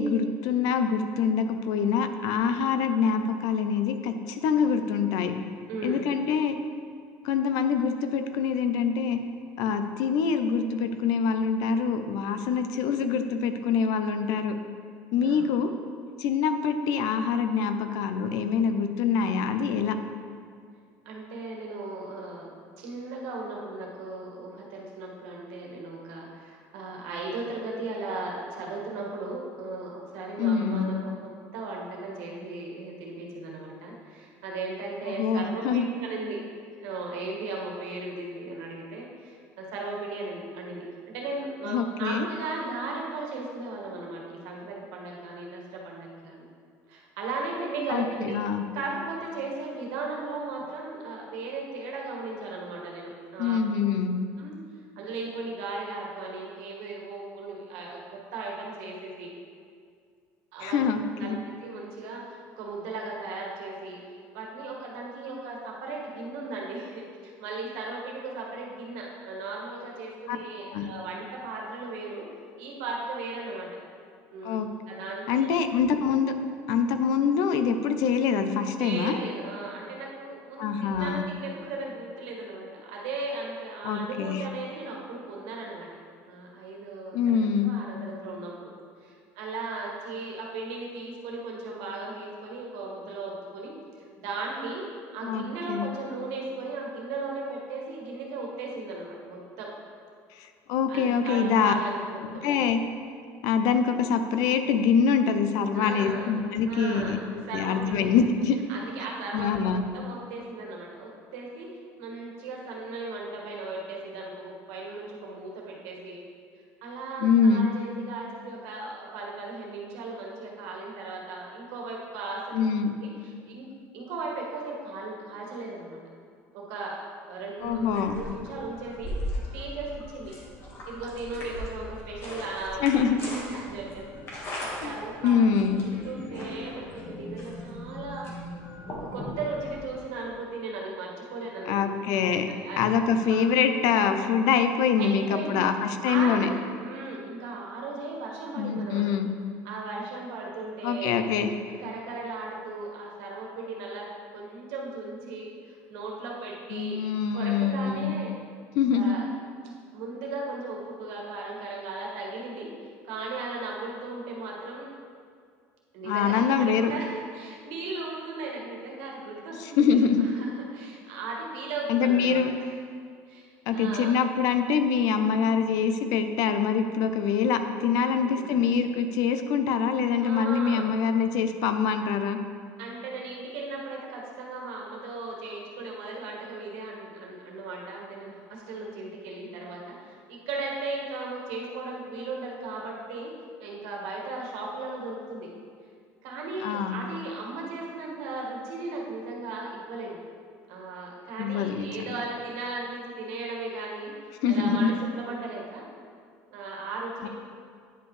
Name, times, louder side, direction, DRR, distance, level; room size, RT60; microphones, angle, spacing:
voice 1, 0.0-5.4 5.8-6.6 7.2-9.2 9.6-14.5 15.1-15.7 16.2-20.0 30.4-30.9 35.1-35.9 41.7-42.3 47.9-48.6 53.4-54.2 60.6-61.4 70.3-70.4 70.7-70.9 74.4-74.7 75.3-76.4 76.7-79.2 80.6-81.2 83.8-84.4 87.1-87.8 95.2-95.9 100.7-101.7 102.4-102.8 103.4-107.2 107.5-108.6 109.3-109.9 117.2-117.7 122.5-123.0 127.6-128.2 132.8-133.2 134.8-134.9 135.2-135.8 141.7-142.5 142.8-146.5 148.6-149.3 150.8-151.5 156.7-158.2 158.8-159.2 166.1-166.9 169.6-170.3 171.9-172.5 173.7-182.4 196.6-197.0 201.4-201.9 204.4-204.9 207.2-207.3, left 6 dB, 75° left, 8 dB, 0.5 m, -25 dB
voice 2, 5.7-6.1 15.2-15.6 21.0-22.5 22.8-36.4 36.8-46.4 46.9-48.4 48.7-53.8 54.4-54.6 55.0-59.3 60.5-60.9 61.2-61.3 61.6-64.0 64.3-72.3 72.6-73.7 74.3-74.6 74.9-75.5 78.8-85.9 86.3-88.7 89.0-94.8 95.1-99.7 100.9-102.4 105.7-106.3 106.7-108.1 108.7-111.7 112.0-116.2 116.8-122.5 123.0-123.7 123.9-126.0 126.5-127.0 127.3-127.8 128.1-129.1 129.5-130.3 130.9-132.9 133.2-135.4 135.8-138.3 138.8-141.8 142.5-142.8 143.3-143.4 145.0-145.7 146.0-149.1 149.6-151.2 151.8-154.1 154.3-157.0 157.3-158.3 158.9-159.3 159.9-162.7 163.1-164.9 165.9-172.7 173.3-174.1 178.1-178.6 180.1-180.9 182.8-193.3 193.6-195.5 196.2-200.2 200.7-204.1 204.5-205.9 206.5-207.3, right 3 dB, 90° right, -1 dB, 1.4 m, -37 dB
sound 1, 127.6-140.0, equal, 45° left, 1.6 m, -38 dB
9.7 x 5.2 x 3.2 m, 2.1 s
cardioid pair, 125°, 6 cm